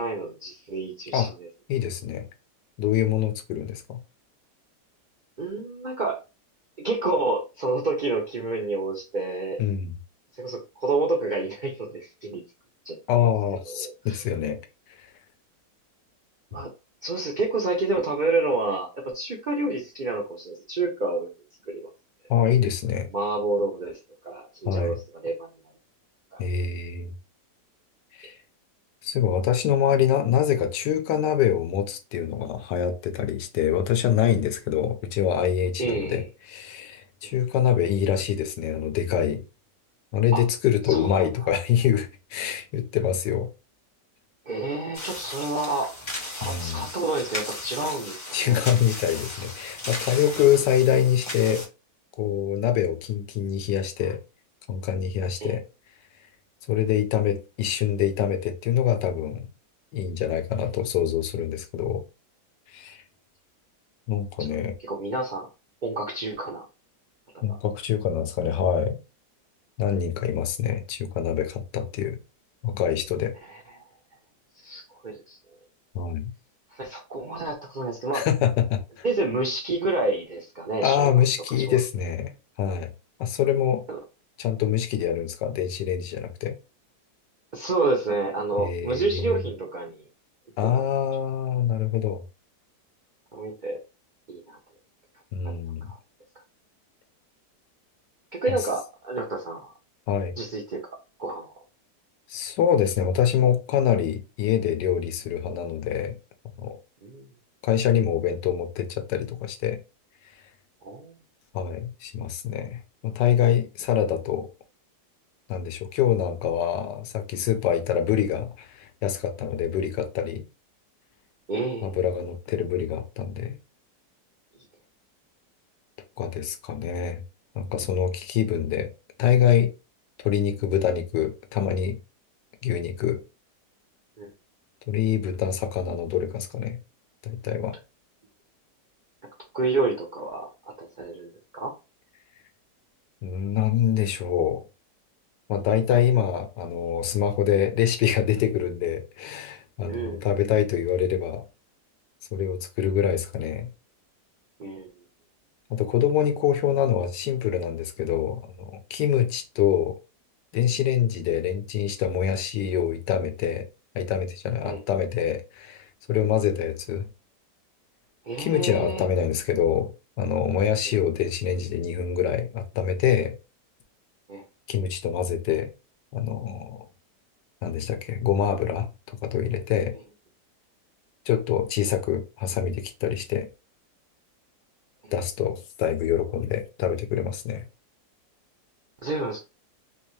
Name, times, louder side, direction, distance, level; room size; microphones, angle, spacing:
voice 1, 0.0-1.4 5.4-6.2 6.8-9.6 10.3-12.4 12.8-13.0 13.7-14.2 16.5-16.7 17.0-21.3 21.6-21.9 23.1-24.0 24.2-25.6 26.3-26.4 28.2-28.3 35.8-36.3 37.2-37.3 40.3-40.4 40.8-41.3 44.5-45.9 46.4-48.6 55.4-55.5 64.9-65.5 65.8-66.7 67.3-67.6 73.5-73.6 74.6-75.4 76.7-78.2 79.0-81.3 81.6-81.8 83.9-84.0 87.5-90.0 90.7-90.9 93.3-93.8 94.3-94.6 95.4-95.5 95.9-96.0 98.3-99.7 100.4-100.8 101.2-101.5 107.0-107.3 110.8-111.1 121.5-122.0 134.2-134.3 139.5-141.7 145.9-146.0 149.8-150.2 154.6-154.9 164.6-164.8 168.3-169.1 174.3-174.4 189.0-189.4, right 2 dB, 85° right, 0.4 m, -29 dB
voice 2, 1.7-2.2 2.8-4.0 9.6-9.9 13.1-14.6 15.0-15.1 22.3-23.1 24.7-25.0 26.4-27.1 28.1-28.3 29.0-39.4 40.1-43.5 46.4-46.9 48.3-51.6 52.2-54.2 54.7-55.6 56.7-59.5 59.9-62.0 62.7-63.0 64.1-64.7 67.4-69.0 69.8-72.2 72.6-73.3 75.9-76.3 78.1-79.0 80.8-82.9 83.2-83.8 84.4-86.6 88.6-89.4 90.6-92.2 95.3-95.9 100.1-100.3 102.3-106.2 106.6-106.8 107.6-109.8 111.5-114.5 115.5-120.5 121.8-123.6 126.2-127.2 127.5-128.9 129.2-129.7 130.2-132.0 132.6-133.2 134.9-136.8 137.2-137.8 143.2-144.6 145.5-151.4 152.3-153.7 155.7-160.0 160.5-163.7 163.9-167.1 168.4-169.9 170.2-173.4 174.7-175.7 176.1-176.9 177.6-179.9 181.3-183.5 185.1-187.6, left 9 dB, 90° left, 1.3 m, -25 dB
sound 1, 44.9-51.7, left 2 dB, 30° left, 0.5 m, -36 dB
3.4 x 2.7 x 3.0 m
omnidirectional pair, 1.8 m